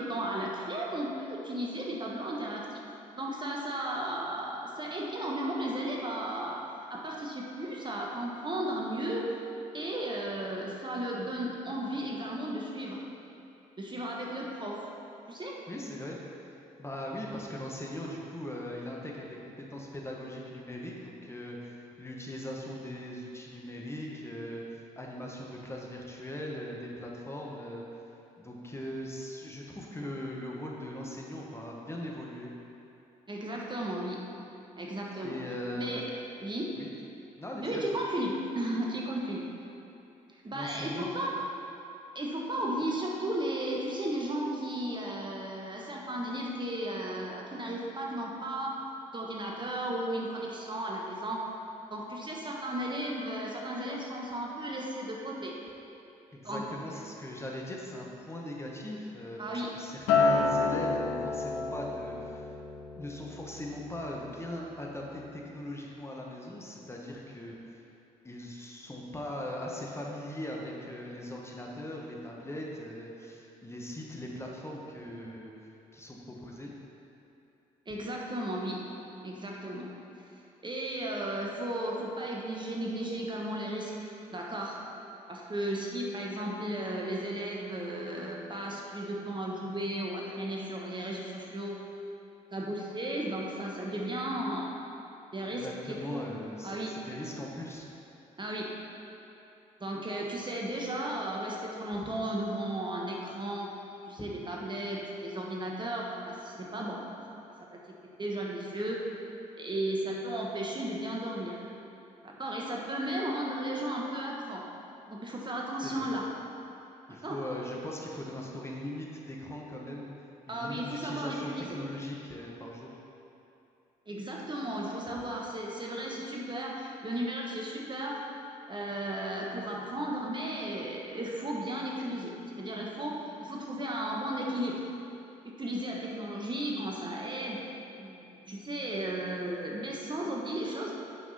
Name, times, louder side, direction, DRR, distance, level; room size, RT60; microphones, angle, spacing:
voice 1, 0.0-2.8 3.1-6.6 6.9-9.3 9.7-13.0 13.8-14.8 15.3-15.6 33.3-34.3 34.8-35.4 35.7-36.0 36.4-36.9 37.6-39.5 40.3-41.4 42.1-48.9 49.1-51.4 51.9-55.6 56.4-56.6 59.4-59.8 77.9-78.9 79.2-79.9 80.6-84.8 85.3-91.8 92.5-94.7 95.3-96.3 96.6-96.9 98.4-98.7 99.8-103.7 104.1-107.0 108.2-109.0 109.6-111.6 112.2-114.7 115.1-116.3 117.2-117.4 120.5-121.8 124.1-128.3 128.7-134.9 135.4-137.7 138.0-140.9, right 1 dB, 25° right, -2 dB, 1.3 m, -35 dB
voice 2, 15.7-16.2 16.8-27.8 28.4-32.5 35.2-36.0 36.8-36.9 37.4-37.9 40.5-41.2 56.3-62.5 63.0-67.8 68.2-76.7 95.6-97.9 102.0-102.1 115.8-116.1 117.1-120.1 120.5-122.9, left 1 dB, 15° left, -2 dB, 1.5 m, -40 dB
Acoustic guitar, 60.1-64.5 64.9-65.3, left 4 dB, 70° left, 0.8 m, -30 dB
8.1 x 5.9 x 5.6 m, 2.8 s
hypercardioid pair, 45°, 18 cm